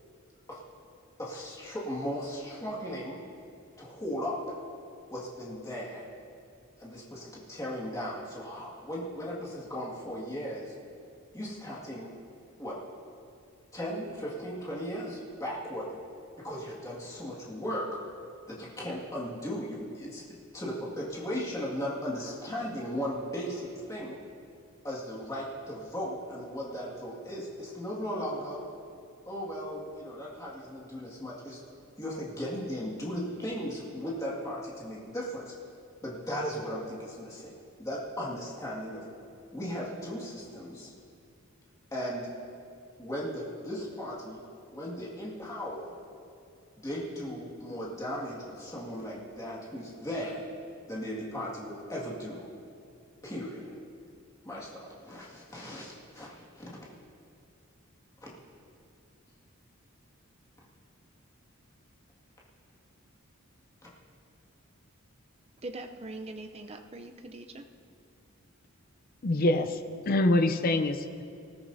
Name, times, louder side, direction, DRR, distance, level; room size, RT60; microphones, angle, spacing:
voice 1, 1.2-3.2 3.8-4.4 5.1-6.0 6.8-10.7 11.3-12.1 12.6-12.8 13.7-15.9 16.4-18.1 18.5-20.2 20.5-24.2 24.8-28.6 29.3-31.6 32.0-35.4 36.0-39.0 39.5-40.9 41.9-42.3 43.0-44.4 44.7-45.9 46.8-50.4 50.9-52.5 53.2-53.8 54.4-56.7, equal, 15° left, -6 dB, 2.0 m, -37 dB
voice 2, 65.6-67.6, right 2 dB, 30° right, 5 dB, 0.5 m, -42 dB
voice 3, 69.2-69.8 70.1-71.2, left 1 dB, 40° left, 8 dB, 0.5 m, -25 dB
20.0 x 13.5 x 2.7 m, 2.4 s
head